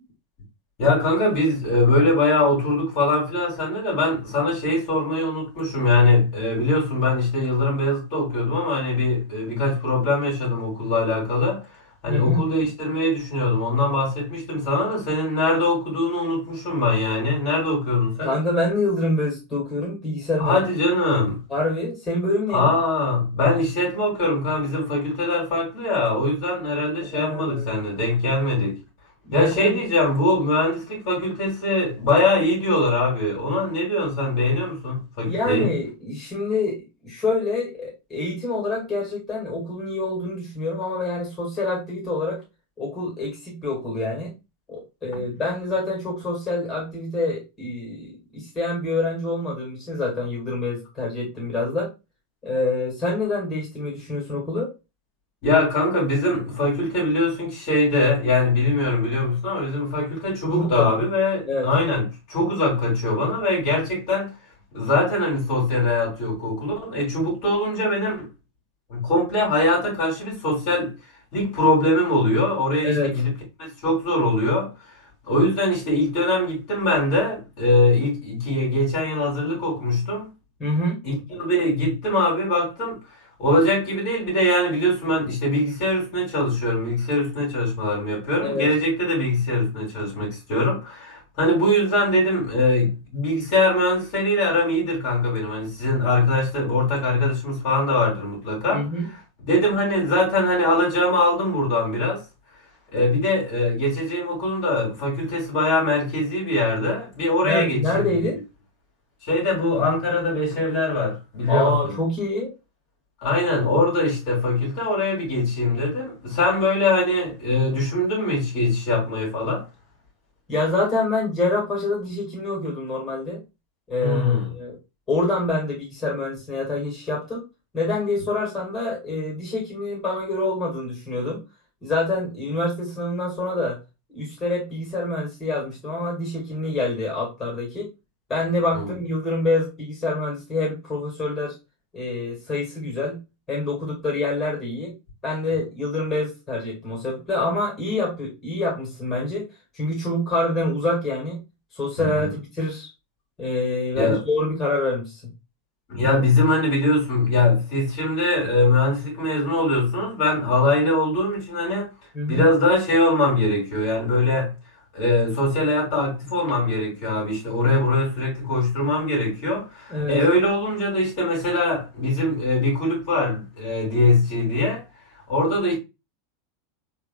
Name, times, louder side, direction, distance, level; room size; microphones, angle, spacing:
voice 1, 0.8-11.6 12.0-18.3 20.4-21.4 22.5-28.8 29.3-35.7 45.1-45.2 55.4-64.3 64.7-68.3 68.9-70.9 71.3-73.3 73.6-74.7 75.2-80.3 81.0-83.0 83.4-98.8 99.5-102.2 102.9-108.2 109.2-112.0 113.2-119.7 124.0-124.5 138.7-138.9 152.0-152.3 153.9-154.2 155.9-161.9 162.3-164.5 164.9-174.8 175.3-175.7, left 2 dB, 50° left, 2.6 m, -22 dB
voice 2, 12.1-12.4 18.2-20.6 21.5-22.7 27.0-27.7 29.2-29.8 35.3-36.8 37.0-42.4 42.8-44.3 44.7-51.9 52.4-54.7 60.5-60.9 61.4-61.7 72.8-73.1 80.6-81.0 88.4-88.7 98.6-99.1 107.4-108.4 111.5-112.5 120.5-123.4 123.9-124.8 125.1-127.5 127.7-131.4 131.8-133.8 134.1-137.9 138.3-141.5 141.9-143.2 143.5-144.9 145.2-149.4 149.7-151.4 151.8-152.9 153.4-155.3 162.1-162.4 169.9-170.2, left 2 dB, 25° left, 2.3 m, -26 dB
4.3 x 3.7 x 2.4 m
figure-of-eight pair, 85°, 0 cm